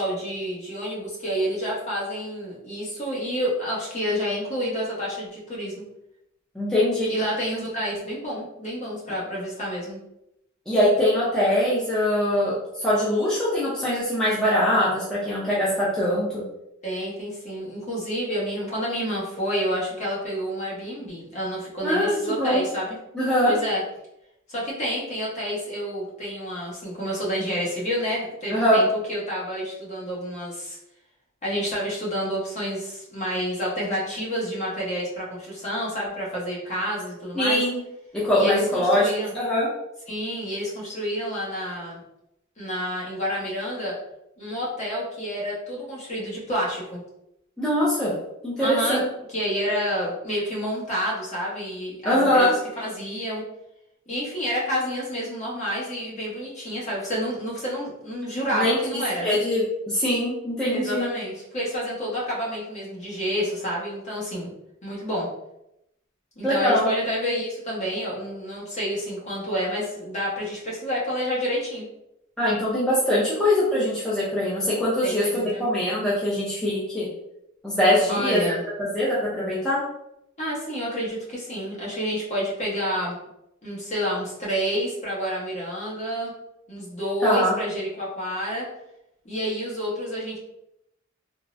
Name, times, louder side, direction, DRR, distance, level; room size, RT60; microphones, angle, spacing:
voice 1, 0.0-5.7 7.1-10.0 16.8-23.0 23.4-23.8 24.5-30.8 31.4-37.6 38.3-39.3 40.1-42.0 42.6-43.9 44.4-47.0 48.6-49.0 49.3-53.4 54.1-59.3 60.7-64.5 64.8-65.3 66.4-71.8 75.0-75.6 78.1-78.6 80.4-83.2 83.6-86.3 86.7-88.7 89.2-90.4, equal, 35° left, -5 dB, 1.0 m, -29 dB
voice 2, 6.5-7.1 10.7-16.4 21.8-22.6 23.1-23.5 28.5-28.8 37.3-37.8 38.1-39.7 47.6-48.1 48.4-49.1 52.0-52.5 58.5-58.8 59.2-61.1 66.4-66.9 72.4-77.1 77.6-78.5 78.8-79.8 87.2-87.5, left 1 dB, 5° left, -9 dB, 0.6 m, -22 dB
3.6 x 2.0 x 2.5 m, 0.83 s
head